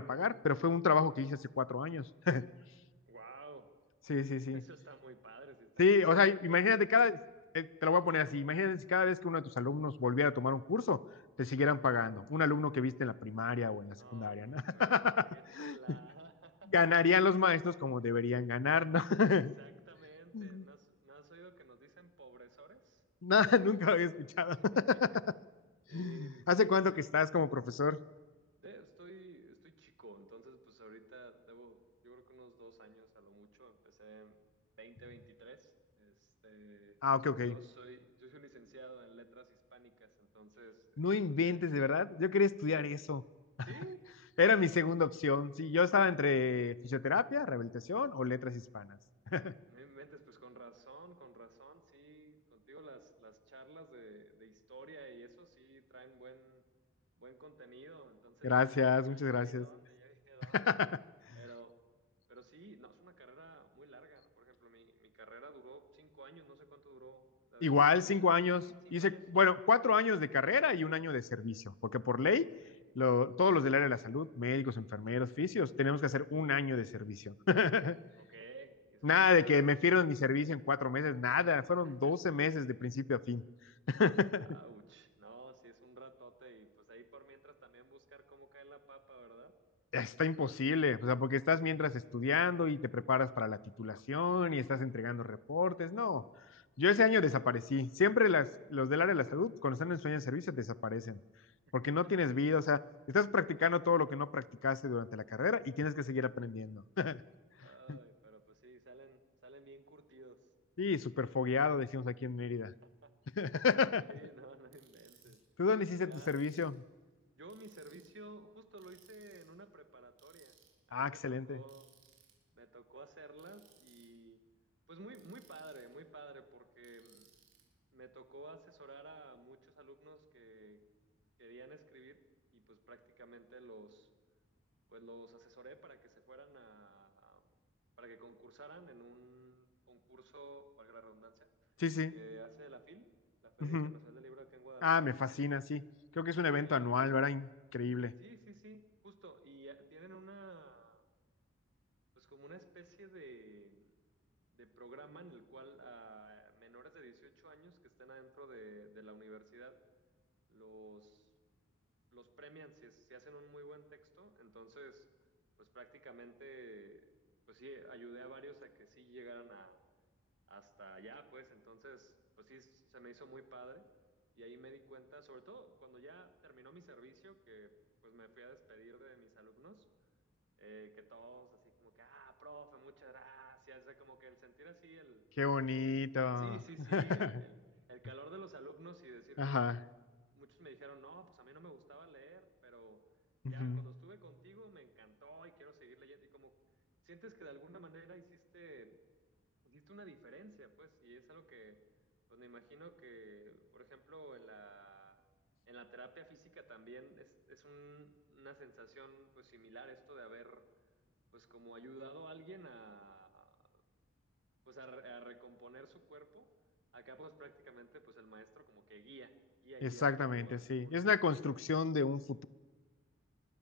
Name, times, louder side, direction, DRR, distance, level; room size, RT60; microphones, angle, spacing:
voice 1, 0.0-2.5 4.1-4.6 5.8-7.2 7.5-11.0 11.4-15.3 15.5-15.7 16.7-19.5 20.3-20.6 23.2-25.1 25.9-28.0 37.0-37.5 41.0-43.2 43.6-43.7 44.4-49.0 49.3-49.5 58.4-59.6 60.5-61.0 67.6-68.6 68.9-72.5 73.0-78.0 79.0-83.4 83.9-84.5 89.9-96.2 96.8-101.2 101.7-102.8 103.1-107.2 107.9-108.0 110.8-112.7 113.4-114.0 115.6-116.8 120.9-121.6 141.8-142.1 143.6-143.9 144.8-145.8 146.2-148.1 185.4-186.6 186.9-187.3 189.4-189.8 193.4-193.8 219.8-222.5, left 5 dB, 85° left, 21 dB, 0.6 m, -30 dB
voice 2, 3.1-3.7 4.5-6.3 13.9-15.1 15.3-16.7 19.3-23.0 24.7-25.0 25.9-26.6 26.9-27.1 28.6-34.4 34.8-35.7 36.0-37.0 37.4-41.6 43.6-44.0 49.4-56.6 57.2-60.6 61.3-61.7 62.3-67.7 68.0-68.3 68.6-69.2 72.6-72.9 78.2-79.7 81.8-82.1 84.5-89.5 107.6-110.4 112.8-113.3 114.0-115.4 116.0-116.4 117.4-120.5 120.9-121.9 122.5-124.4 124.9-127.3 127.9-130.8 131.4-132.2 132.5-134.1 134.9-137.5 138.0-141.3 142.1-143.1 143.4-145.1 146.5-146.9 148.2-151.0 152.2-153.9 154.5-159.8 160.5-161.2 162.1-165.0 165.6-167.1 167.5-169.8 170.5-173.8 174.4-177.7 178.0-179.8 180.6-185.2 185.9-186.0 186.4-187.5 187.9-189.7 190.3-193.0 193.5-196.5 197.0-199.0 199.6-201.8 202.3-205.2 205.7-210.6 211.3-213.5 214.7-216.5 216.9-219.3 219.6-221.0, right 2 dB, 65° right, 11 dB, 1.6 m, -54 dB
Ratchet pawl, 114.7-115.3 116.1-116.8 117.5-118.1 118.8-119.5 120.2-120.7 121.7-122.3 123.4-124.1 125.1-125.9 126.8-127.6, right 10 dB, 85° right, 4.8 m, -65 dB
24.5 x 21.5 x 7.2 m, 1.4 s
head